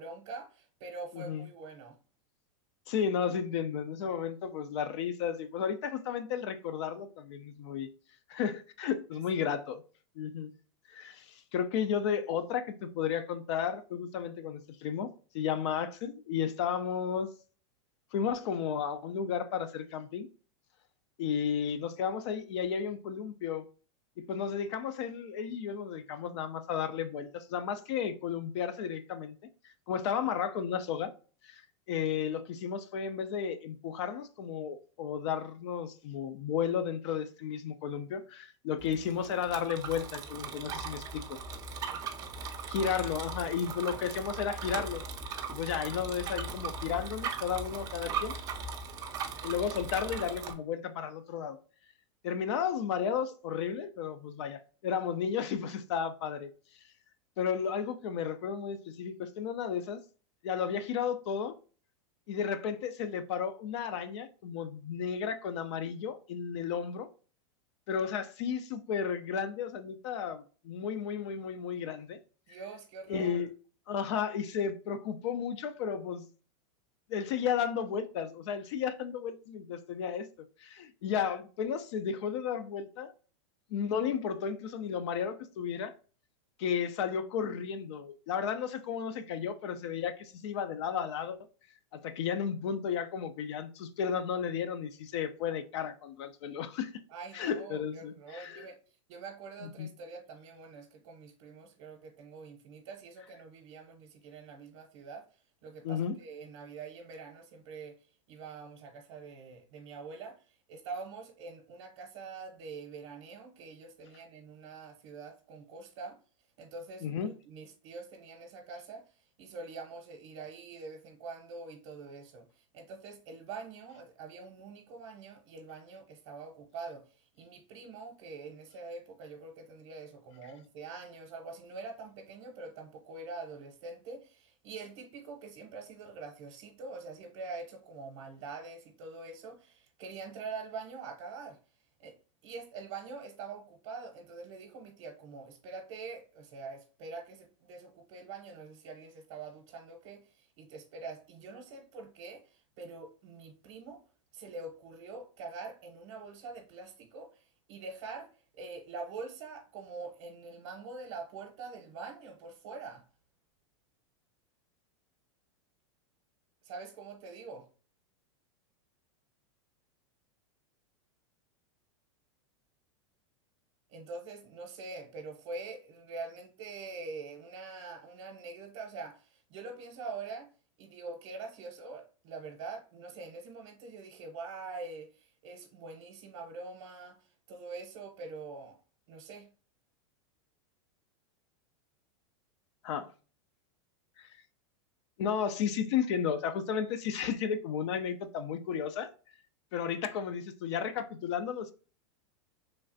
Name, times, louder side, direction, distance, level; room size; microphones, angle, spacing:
voice 1, 0.0-2.0 9.1-9.2 41.8-42.0 72.5-73.5 97.1-98.8 99.1-105.3 105.6-107.9 108.3-116.2 116.6-141.6 142.0-142.2 142.4-154.0 154.3-158.3 158.6-163.0 166.6-167.7 173.9-180.5 180.8-188.8 189.1-189.5, right 4 dB, 55° right, 0.7 m, -45 dB
voice 2, 1.1-1.5 2.9-7.9 8.3-9.8 10.2-10.5 10.9-17.3 18.1-20.3 21.2-23.6 24.3-29.4 29.6-31.1 31.4-31.6 31.9-41.4 42.7-45.0 45.5-48.4 49.4-51.6 52.2-56.5 57.4-60.0 60.4-61.5 62.3-67.1 67.9-72.2 73.1-73.5 73.9-76.3 77.1-80.3 80.6-83.1 83.7-85.9 86.6-91.4 91.9-96.9 97.3-98.7 99.6-99.9 105.8-106.1 117.0-117.3 192.8-193.1 194.2-194.3 195.2-199.1 199.7-201.7, left 7 dB, 65° left, 0.4 m, -33 dB
Bicycle, 38.8-50.5, right 5 dB, 25° right, 0.3 m, -39 dB
3.2 x 2.3 x 2.5 m
supercardioid pair, 140°, 16 cm